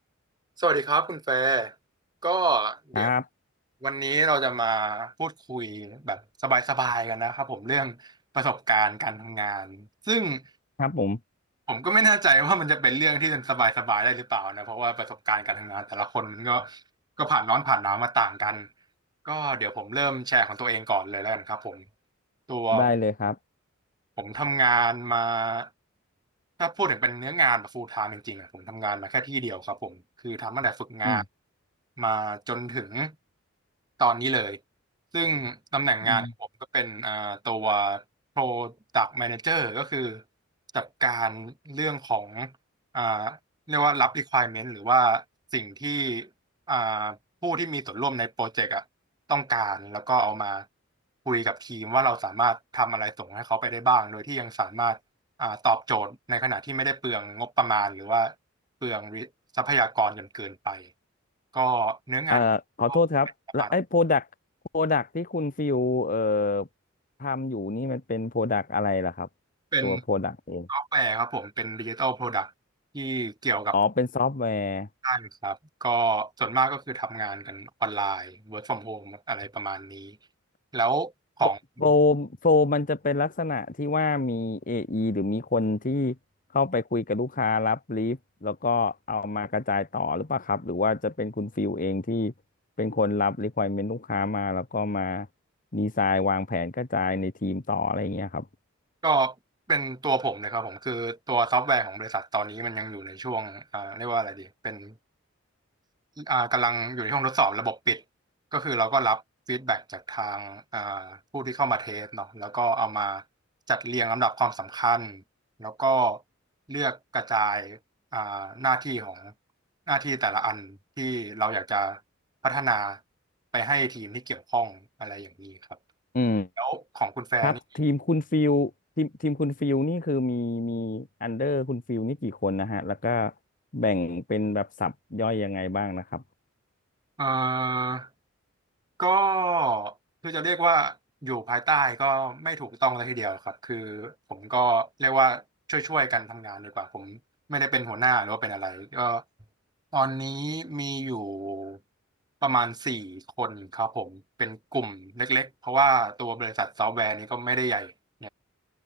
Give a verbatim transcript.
สวัสดีครับคุณแฟร์ก็ครัเดี๋ยวบวันนี้เราจะมาพูดคุยแบบสบายๆกันนะครับผมเรื่องประสบการณ์การทำงานซึ่งครับผมผมก็ไม่แน่ใจว่ามันจะเป็นเรื่องที่มันสบายๆได้หรือเปล่านะเพราะว่าประสบการณ์การทำงานแต่ละคนมันก็ก็ผ่านร้อนผ่านหนาวมาต่างกันก็เดี๋ยวผมเริ่มแชร์ของตัวเองก่อนเลยแล้วกันครับผมตัวได้เลยครับผมทำงานมาถ้าพูดถึงเป็นเนื้องานแบบ full time จริงๆอะผมทำงานมาแค่ที่เดียวครับผมคือทำตั้งแต่ฝึกงาน อืมมาจนถึงตอนนี้เลย ซึ่งตำแหน่งงานของผอืมมก็เป็นอ่าตัว Product Manager ก็คือจัดการเรื่องของอ่าเรียกว่ารับ requirement หรือว่าสิ่งที่อ่าผู้ที่มีส่วนร่วมในโปรเจกต์อะต้องการแล้วก็เอามาคุยกับทีมว่าเราสามารถทำอะไรส่งให้เขาไปได้บ้างโดยที่ยังสามารถอ่าตอบโจทย์ในขณะที่ไม่ได้เปลืองงบประมาณหรือว่าเปลืองทรัพยากรจนเกินไป ก็เนื้องาเอ่อนขอก็โทษครับแล้วไอ้โปรดักโปรดักที่คุณฟิลเอ่อทำอยู่นี่มันเป็นโปรดักอะไรล่ะครับเป็นตัวโปรดักเองซอฟต์แวร์ครับผมเป็นดิจิทัลโปรดักต์ที่เกี่ยวกับอ๋อเป็นซอฟต์แวร์ด้านครับก็ส่วนมากก็คือทำงานกันออนไลน์ work from home อะไรประมาณนี้แล้วของโฟมโฟมมันจะเป็นลักษณะที่ว่ามี เอ อี หรือมีคนที่เข้าไปคุยกับลูกค้ารับบรีฟแล้วก็เอามากระจายต่อหรือเปล่าครับหรือว่าจะเป็นคุณฟิลเองที่เป็นคนรับ requirement ลูกค้ามาแล้วก็มาดีไซน์วางแผนกระจายในทีมต่ออะไรอย่างเงี้ยครับ ก็เป็นตัวผมนะครับผมคือตัวซอฟต์แวร์ของบริษัทตอนนี้มันยังอยู่ในช่วงอ่าเรียกว่าอะไรดีเป็น อ่ากำลังอยู่ในห้องทดสอบระบบปิดก็คือเราก็รับฟีดแบ็กจากทางอ่าผู้ที่เข้ามาเทสเนาะแล้วก็เอามาจัดเรียงลำดับความสำคัญแล้วก็เลือกกระจายอ่าหน้าที่ของหน้าที่แต่ละอันที่เราอยากจะพัฒนาไปให้ทีมที่เกี่ยวข้องอะไรอย่างนี้ครับอืมแล้วของคุณแฟครับร์นี่ทีมคุณฟิลทีมทีมคุณฟิลนี่คือมีมีอันเดอร์คุณฟิลนี่กี่คนนะฮะแล้วก็แบ่งเป็นแบบสับย่อยยังไงบ้างนะครับเอ่อ ก็คือจะเรียกว่าอยู่ภายใต้ก็ไม่ถูกต้องเลยทีเดียวครับคือผมก็เรียกว่าช่วยๆกันทำงานดีกว่าผมไม่ได้เป็นหัวหน้าหรือว่าเป็นอะไรก็ตอนนี้มีอยู่ประมาณสี่คนครับผมเป็นกลุ่มเล็กๆเพราะว่าตัวบริษัทซอฟต์แวร์นี้ก็ไม่ได้ใหญ่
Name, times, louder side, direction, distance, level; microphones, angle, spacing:
voice 1, 0.6-1.7 2.2-3.1 3.8-10.4 11.7-16.8 17.2-18.7 19.3-21.8 22.5-22.9 24.2-25.7 26.6-30.0 30.2-31.2 32.0-33.1 34.0-34.6 35.1-36.3 36.7-38.0 38.4-40.2 40.7-42.5 42.9-43.4 43.7-45.2 45.5-46.3 46.7-47.2 47.4-48.8 49.3-50.7 51.3-55.0 55.4-58.3 58.8-59.3 59.5-60.9 61.5-62.5 62.9-63.0 63.6-63.7 69.7-70.0 70.7-72.5 72.9-73.8 75.0-80.2 80.7-81.1 81.4-81.6 99.0-99.3 99.7-104.9 106.2-108.0 108.5-109.2 109.5-113.2 113.7-115.2 115.6-116.2 116.7-117.8 118.1-119.3 119.9-122.0 122.4-123.0 123.5-125.6 126.6-127.6 137.2-138.1 139.0-139.9 140.2-141.0 141.2-145.4 145.7-147.2 147.5-149.2 149.9-151.8 152.4-157.9 158.2-158.3, right 3 dB, 20° right, 1.9 m, -27 dB
voice 2, 2.9-3.2 10.8-11.2 22.7-23.4 31.0-31.2 36.1-36.3 62.3-64.3 64.7-66.7 67.2-69.3 69.8-70.7 73.7-74.9 81.4-81.5 81.8-86.1 86.5-92.3 92.8-95.3 95.7-98.5 126.1-126.5 127.4-128.7 129.0-133.3 133.7-136.2, left 3 dB, 40° left, 1.4 m, -26 dB
head